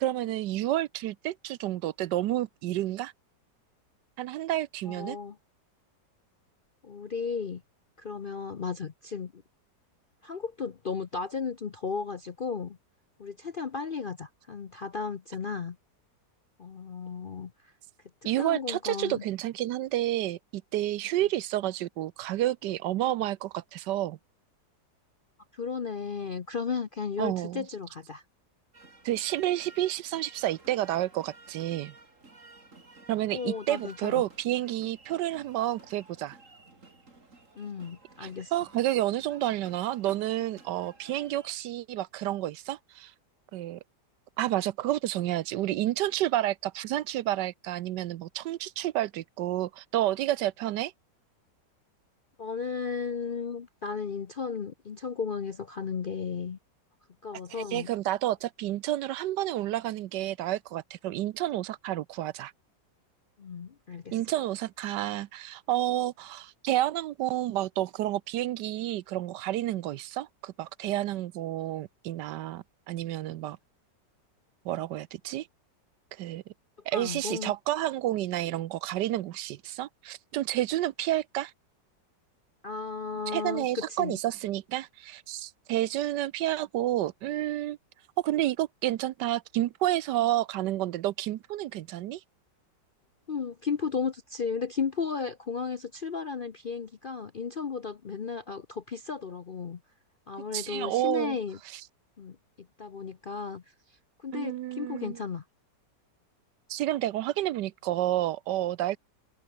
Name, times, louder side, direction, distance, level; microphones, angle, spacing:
voice 1, 0.0-3.1 4.2-5.2 18.2-24.2 27.2-27.6 29.0-31.9 33.1-36.4 38.2-43.1 43.5-43.8 44.4-50.9 57.7-62.5 64.1-73.6 74.6-75.5 76.2-76.4 76.9-81.5 83.3-87.8 88.2-92.2 100.5-101.4 104.3-105.2 106.7-109.0, right 14 dB, 75° right, 1.2 m, -30 dB
voice 2, 4.9-5.4 6.8-7.6 8.0-9.4 10.2-12.8 13.2-15.8 16.6-17.7 18.4-19.2 25.5-28.2 33.3-34.2 37.6-38.5 52.4-56.6 57.2-57.9 63.4-64.2 76.9-77.5 82.6-84.2 93.3-99.8 100.3-101.6 102.2-105.4, left 5 dB, 50° left, 0.6 m, -34 dB
sound 1, 28.7-41.5, right 3 dB, 45° right, 4.0 m, -54 dB
omnidirectional pair, 1.9 m